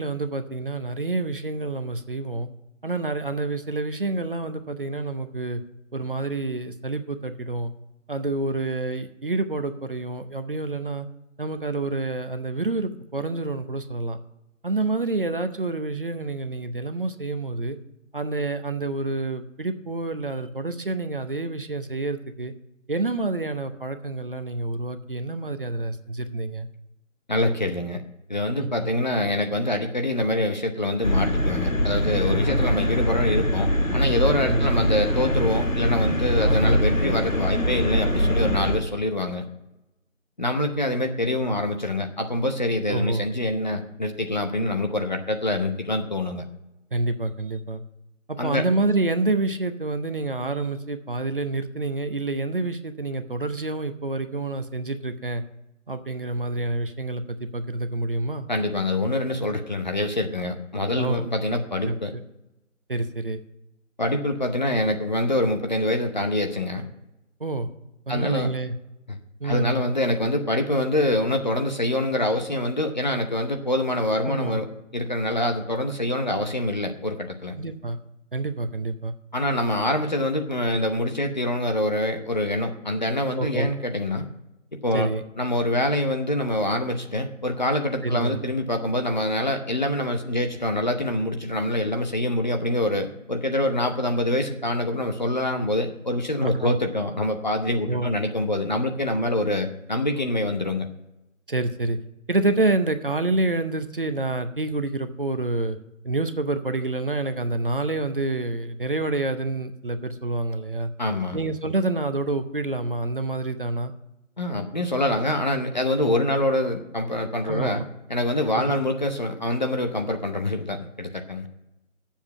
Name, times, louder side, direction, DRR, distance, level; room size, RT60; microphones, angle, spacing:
voice 1, 0.0-2.5 2.8-5.6 5.9-7.7 8.1-11.1 11.4-14.2 14.6-17.8 18.1-22.5 22.9-26.7 28.6-28.9 32.3-32.6 34.4-34.8 36.5-36.8 42.9-43.3 46.9-47.8 48.3-55.4 55.9-58.5 60.9-61.3 61.9-62.2 62.9-63.4 67.4-67.7 68.1-68.7 69.4-69.8 74.2-74.6 77.6-78.0 78.3-79.1 83.4-83.7 84.9-85.2 88.0-88.4 96.4-96.8 97.9-98.1 101.5-102.0 102.3-105.8 106.0-110.9 111.3-113.9 116.0-116.2 117.5-117.8 118.5-118.8, right 2 dB, 40° right, 9 dB, 0.7 m, -28 dB
voice 2, 27.3-28.0 28.3-39.4 40.4-46.4 48.4-48.6 58.5-62.1 64.0-66.8 68.1-68.5 69.1-69.2 69.4-74.7 74.9-77.6 79.3-84.2 84.8-85.1 85.4-100.9 111.0-111.4 114.4-117.8 118.1-121.5, left 1 dB, 35° left, 5 dB, 0.8 m, -25 dB
sound 1, 31.0-38.8, equal, 70° left, 1.8 m, -23 dB
7.6 x 7.2 x 8.4 m, 0.91 s
figure-of-eight pair, 165°, 40 cm